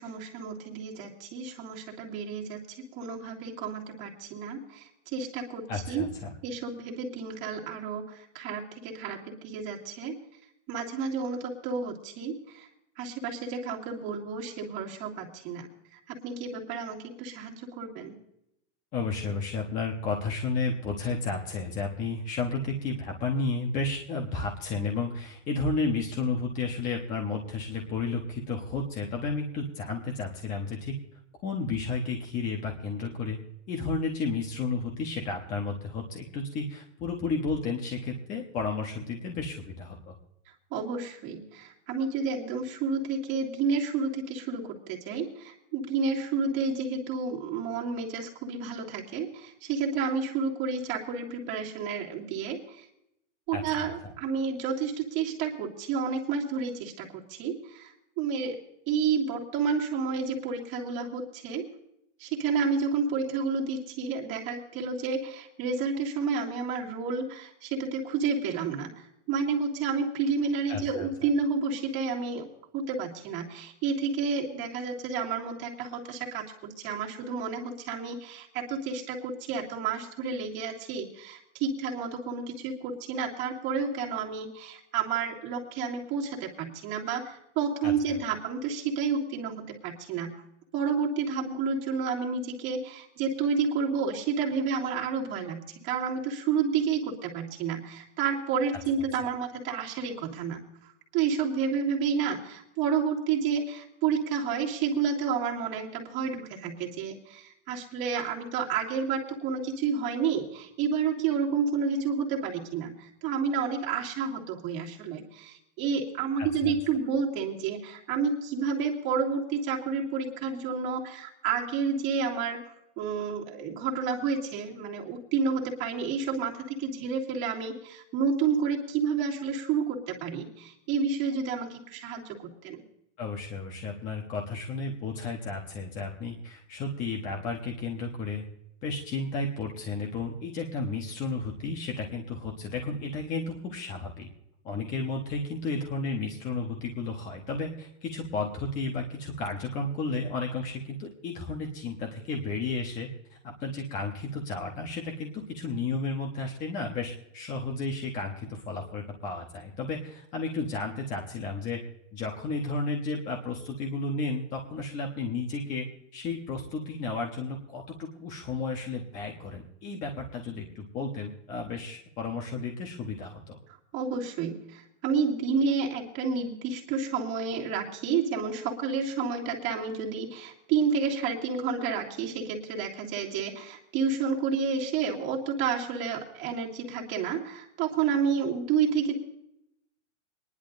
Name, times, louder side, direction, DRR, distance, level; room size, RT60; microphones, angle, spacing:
voice 1, 0.0-6.1 6.4-10.2 10.7-12.7 13.0-15.7 16.1-18.2 40.7-52.9 53.5-57.9 58.2-58.6 58.9-61.7 62.2-72.5 72.7-90.3 90.7-100.6 101.1-122.6 123.0-132.8 173.9-189.2, right 5 dB, 30° right, -2 dB, 2.2 m, -30 dB
voice 2, 5.7-6.3 18.9-30.9 31.4-33.4 33.7-40.1 53.5-53.9 70.7-71.3 87.8-88.2 116.4-116.7 133.2-138.4 138.8-144.3 144.6-161.8 162.1-165.9 166.1-173.6, left 3 dB, 20° left, 1 dB, 1.1 m, -32 dB
26.0 x 11.0 x 2.6 m, 0.78 s
supercardioid pair, 165°, 36 cm